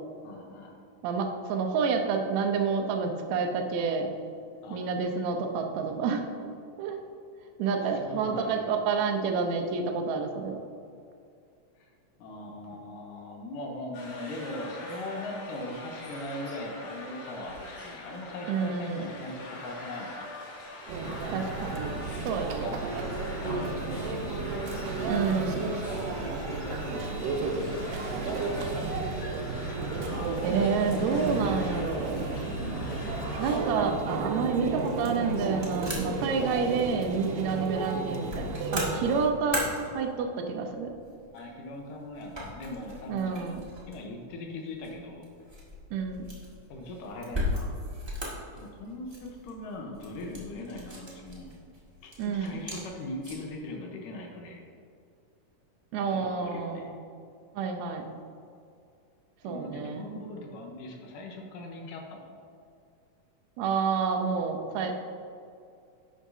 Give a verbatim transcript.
まあ、ま、その本やったら何でも多分使えたけ、みんなデスノート買ったとかなったり、本当かわからんけどね、聞いたことある、それ。ああ、まあまあまあ、でも、そうなってもおかしくないぐらいのさは、あれも最初から最初に確かに。そうやね。うん。えー、どうなんやろ。なんか、あんまり見たことあるんだよな。海外で人気のアニメランキングみたいな。あ、ヒロアカ入っとった気がする。あ、ヒロアカもね、でも、うん、今言ってて気づいたけど、うん。でもちょっとあれだよな。コンセプトがどれよりぶれないから、私も。うん。最初から人気のレベルが出てないので。ああ、はいはい。そうね。ワンピースが最初から人気あったの？ああ、もう、さい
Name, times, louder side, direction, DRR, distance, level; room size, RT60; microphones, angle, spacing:
voice 1, 0.2-0.7 4.6-4.8 7.7-8.7 11.8-11.9 12.2-20.3 22.6-24.7 26.1-29.0 37.6-37.9 41.3-43.6 43.9-45.3 46.7-47.7 48.6-51.6 52.0-54.6 56.1-56.9 59.4-62.2, left 1 dB, 85° left, 1 dB, 2.5 m, -40 dB
voice 2, 1.0-4.1 4.7-6.2 6.8-7.0 7.6-10.6 18.5-19.0 21.3-21.9 22.2-22.7 25.0-25.6 30.4-32.2 33.4-39.6 39.9-40.9 43.1-43.6 45.9-46.2 52.2-52.6 55.9-56.9 57.5-58.1 59.4-60.1 63.6-65.0, right 5 dB, 75° right, 3 dB, 1.8 m, -29 dB
sound 1, 13.9-33.7, left 2 dB, 60° left, 2.4 m, -43 dB
Conversation / Chatter / Crowd, 20.9-39.3, right 3 dB, 90° right, 2.4 m, -33 dB
sound 2, 34.7-53.6, left 1 dB, 35° right, 0.4 m, -39 dB
11.0 x 7.7 x 2.7 m, 2.4 s
omnidirectional pair, 3.8 m